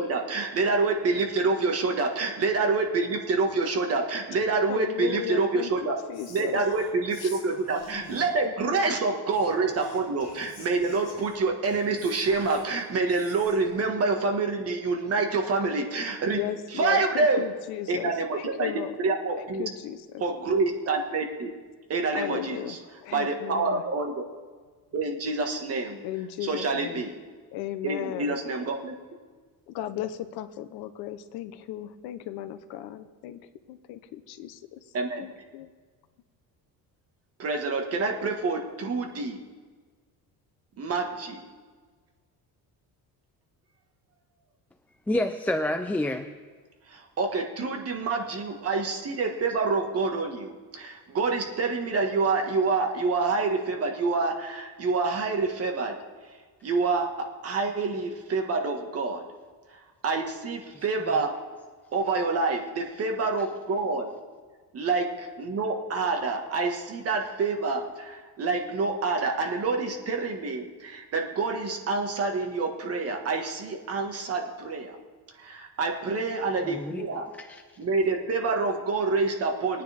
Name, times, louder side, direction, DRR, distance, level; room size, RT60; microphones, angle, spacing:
voice 1, 0.0-5.9 6.3-16.4 16.8-17.5 17.9-18.7 19.0-19.6 20.2-21.5 21.9-22.8 23.1-24.1 24.9-26.0 26.4-27.2 27.8-28.9 34.9-35.3 37.4-39.4 40.8-41.4 46.9-56.0 56.6-59.2 60.0-61.3 61.9-64.1 64.7-75.0 75.4-77.3 77.8-79.8, right 3 dB, 40° right, 2 dB, 1.7 m, -27 dB
voice 2, 4.7-5.7 6.1-6.7 7.2-7.4 8.4-8.7 16.3-18.9 19.6-20.2 22.1-23.8 26.0-27.0 27.5-28.4 29.7-33.4 33.7-34.9 35.2-35.7, left 12 dB, 85° left, 10 dB, 1.0 m, -36 dB
Whispering, 6.1-8.4 9.3-13.7, left 2 dB, 20° left, 4.0 m, -48 dB
voice 3, 45.1-46.3 60.7-61.2 76.6-77.0 77.4-77.6, left 1 dB, 5° left, 5 dB, 0.3 m, -29 dB
22.0 x 9.3 x 3.5 m, 1.5 s
cardioid pair, 155°, 37 cm